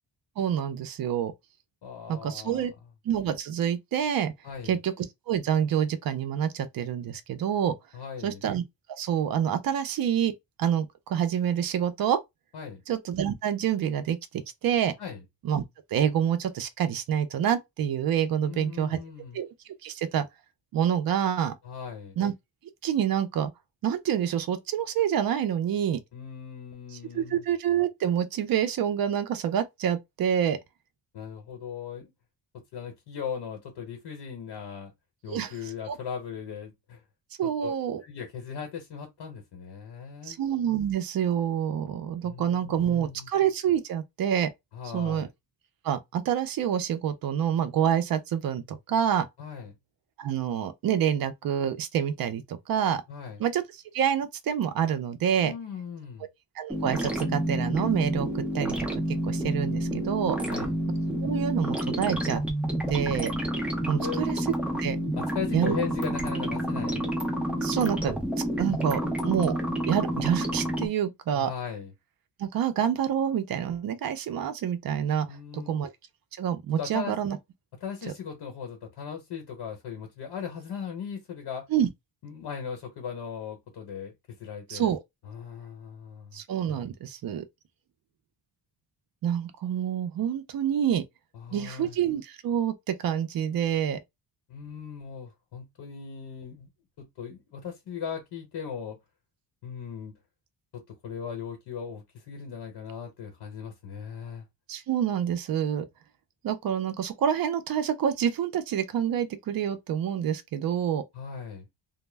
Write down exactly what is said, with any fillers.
そうなんですよ。なんかそういあうのが続いて、あ、はい。結局すごい残業時間に今なっちゃってるんですけど、はい。そしたらなんかそう、あの、新しい、あの、こ始める仕事、はい。ちょっとだんだん準備ができてきて、はい。ま、ちょっと英語もちょっとしっかりしないとなっていう英語のうー勉強を始めん。てウキウキしてたものが、はい。なん一気になんか、何て言うんでしょう、そっちのせいじゃないのに、うーシュん。ルルルルってモチベーションがなんか下がっちゃって、なるほど。そちらの企業のちょっと理不尽な要求やトラブルで、ちょっとそう、エネルギーが削られてしまったんですね。そうなんですよ。うーだからなんかもう疲ん。れすぎちゃって、その、はい。あ、新しいお仕事の、ま、ご挨拶文とか、はい。あの、ね、連絡してみたりとか、はい。ま、ちょっと知り合いのつてもあるので、うんうそこん。にあの、ご挨拶がてらのメールを送ったりとか結構してるんですけど、なんかそういうのも途絶えちゃって、もう疲れすぎて、あ、疲れすぎやるてお返事がなかなか出せない。そう、なんか、つなんかもう、やるやる気っていうか、はい。なんか、あ、頑張ろうみたいな、お願いしますみたいうなーん。とこまで気持ちが持ち上が新しいらなく新しちゃい仕事の方だと楽しいとか、そういうモチベあるはずなのに、それが、うん、ん、前の職場のことで削られて、そう、ああ、そうなんです。なんかもうほんとに、理不はい。尽だろうって感じで、うーん、もうほんとに、ちょっと私が聞いても、うーん、ちょっとこれは要求は大きすぎるんじゃないかなって感じますね。そうなんです。だからなんかそこら辺の対策は自分たちで考えてくれよって思うんですけど、はい。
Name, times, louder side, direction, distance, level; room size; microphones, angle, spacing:
voice 1, 0.4-1.3 2.1-2.7 3.1-4.3 4.7-7.7 8.2-8.6 9.0-10.3 10.6-12.2 12.9-14.2 14.6-14.9 15.4-15.6 15.9-19.0 19.3-19.5 19.8-20.2 20.7-21.5 22.2-22.3 22.8-23.5 23.8-26.0 27.1-30.6 35.3-35.5 35.9-36.0 37.4-38.0 40.2-44.5 44.9-45.3 45.8-49.3 50.2-53.0 53.4-53.6 53.9-55.5 56.6-58.9 59.2-60.4 61.2-62.4 62.9-63.3 63.9-64.4 64.8-65.0 65.5-65.8 67.6-69.5 69.9-71.5 72.4-75.3 75.5-75.9 76.4-77.4 81.7-81.9 84.7-85.0 86.3-87.4 89.2-91.0 91.5-94.0 104.7-105.9 106.4-111.0, right 9 dB, 55° right, 0.5 m, -27 dB
voice 2, 1.8-2.7 4.4-4.8 7.9-8.4 12.5-12.8 15.0-15.2 18.4-19.4 21.6-22.2 26.1-27.4 31.1-32.1 32.7-34.9 35.2-37.0 37.4-37.7 38.0-40.4 42.2-43.3 44.7-45.3 49.4-49.8 53.1-53.4 55.4-56.3 60.5-60.8 64.0-64.3 65.2-67.1 71.3-71.9 75.3-75.8 76.8-77.2 77.8-81.7 82.2-84.1 84.4-84.9 85.2-86.4 91.3-92.0 94.5-96.7 97.0-99.0 99.6-100.1 100.7-104.4 111.1-111.7, left 7 dB, 75° left, 0.9 m, -38 dB
sound 1, 56.7-70.9, right 1 dB, 5° right, 0.5 m, -29 dB
2.1 x 2.0 x 3.2 m
wide cardioid pair, 145°, 42 cm